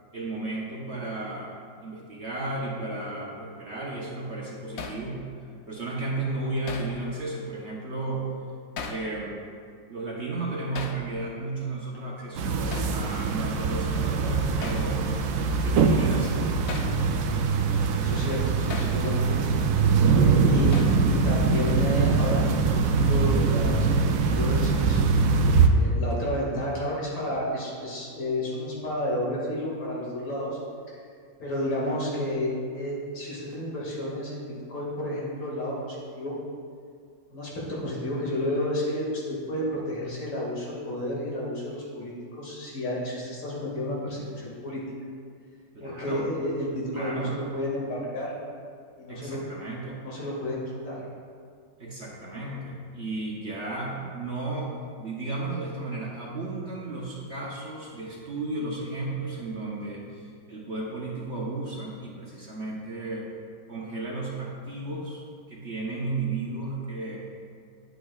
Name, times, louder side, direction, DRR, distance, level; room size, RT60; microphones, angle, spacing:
voice 1, 0.1-1.5 1.8-5.2 5.7-8.3 8.9-9.5 9.9-15.1 15.4-16.5 45.7-46.2 46.9-47.3 49.1-50.0 51.8-63.3 63.7-65.2 65.5-67.2, right 2 dB, 50° right, -4 dB, 0.9 m, -34 dB
Hammer, 4.8-5.0 6.7-6.9 8.8-9.1 10.7-11.0 12.7-13.0 14.6-14.9 16.7-17.0 18.7-19.0 20.7-21.0, left 5 dB, 65° left, 0.9 m, -36 dB
sound 1, 12.4-25.7, right 4 dB, 75° right, 0.7 m, -23 dB
voice 2, 17.9-19.4 20.1-22.4 22.6-23.9 24.3-25.0 25.7-30.5 30.9-31.0 31.4-36.3 37.3-44.8 45.8-48.3 49.0-49.4 49.8-51.0, left 1 dB, 85° left, -5 dB, 2.8 m, -31 dB
10.0 x 8.2 x 2.4 m, 2.2 s
omnidirectional pair, 2.0 m